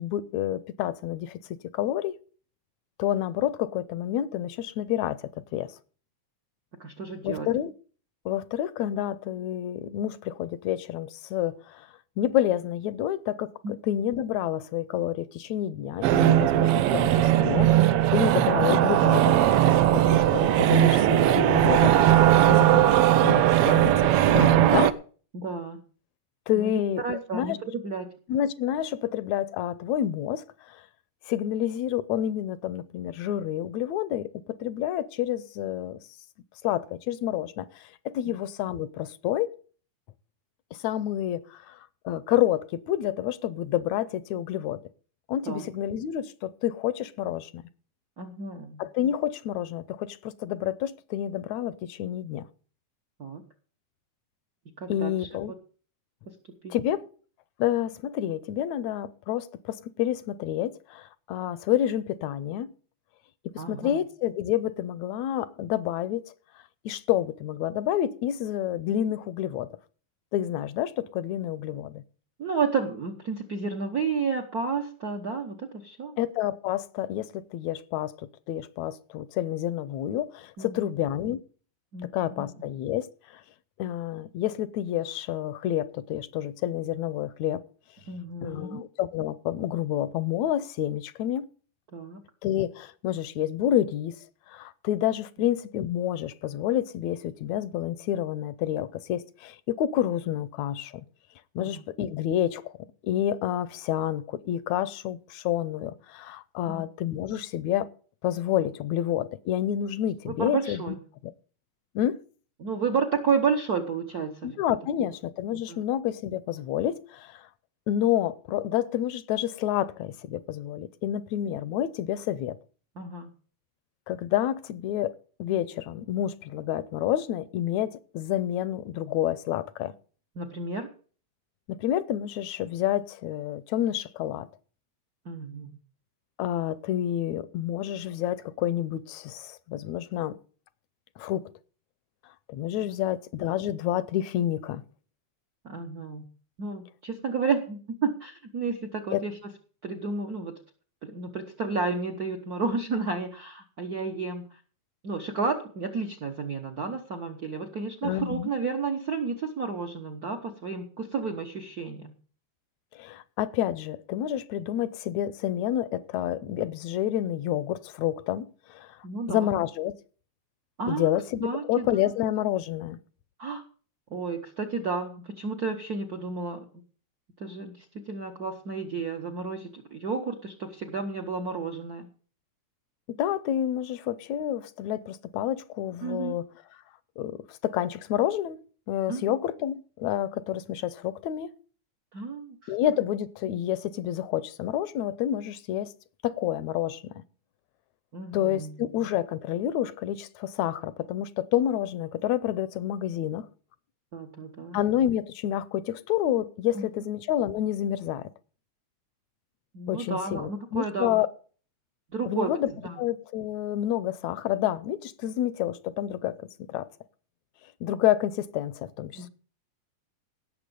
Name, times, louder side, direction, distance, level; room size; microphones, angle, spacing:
voice 1, 0.0-2.2 3.0-5.8 7.2-7.7 8.3-11.9 12.2-19.4 19.9-22.0 22.5-23.0 23.2-24.9 26.5-27.6 28.3-30.8 31.3-36.0 36.6-39.5 40.7-44.8 45.3-47.6 48.8-52.5 54.9-55.5 56.7-57.1 57.6-62.7 63.5-66.2 66.9-69.7 70.3-72.0 76.2-81.4 82.0-83.4 83.8-87.6 88.4-91.5 92.4-101.0 101.6-102.7 103.0-107.9 108.2-111.0 112.0-112.2 114.4-117.5 117.9-122.6 124.1-125.1 125.4-129.9 131.7-134.5 136.4-140.4 141.2-141.5 142.5-144.8 149.1-149.2 158.0-158.5 162.9-169.0 169.3-169.9 170.9-173.0 183.1-186.8 187.2-191.5 192.7-195.9 196.2-197.2 198.3-203.5 204.7-208.3 209.9-211.3 212.3-212.7 213.0-216.9 217.8-219.3, left 12 dB, 75° left, 1.9 m, -29 dB
voice 2, 6.8-7.5 13.6-13.7 25.3-25.8 26.6-28.1 38.3-38.4 45.5-45.7 48.2-48.8 53.2-53.4 54.8-55.3 56.6-56.7 63.6-64.0 72.4-76.2 80.6-80.9 81.9-82.1 82.4-82.5 88.1-88.8 91.9-92.2 101.6-101.8 106.6-106.8 110.4-111.0 112.6-114.6 115.7-115.8 123.0-123.3 130.4-130.9 135.2-135.7 145.6-146.2 146.6-149.4 149.8-150.5 151.0-154.5 155.0-162.1 169.0-169.5 170.8-171.1 171.4-171.9 173.4-173.6 174.1-176.6 177.4-182.1 186.0-186.4 189.1-189.3 192.1-192.7 198.1-198.7 204.1-204.8 206.7-206.8 209.7-211.2 212.1-212.5 212.8-212.9 219.1-219.3, right 5 dB, 60° right, 0.9 m, -31 dB
sound 1, 16.0-24.9, right 13 dB, 75° right, 1.3 m, -19 dB
17.0 x 7.0 x 5.3 m
omnidirectional pair, 3.3 m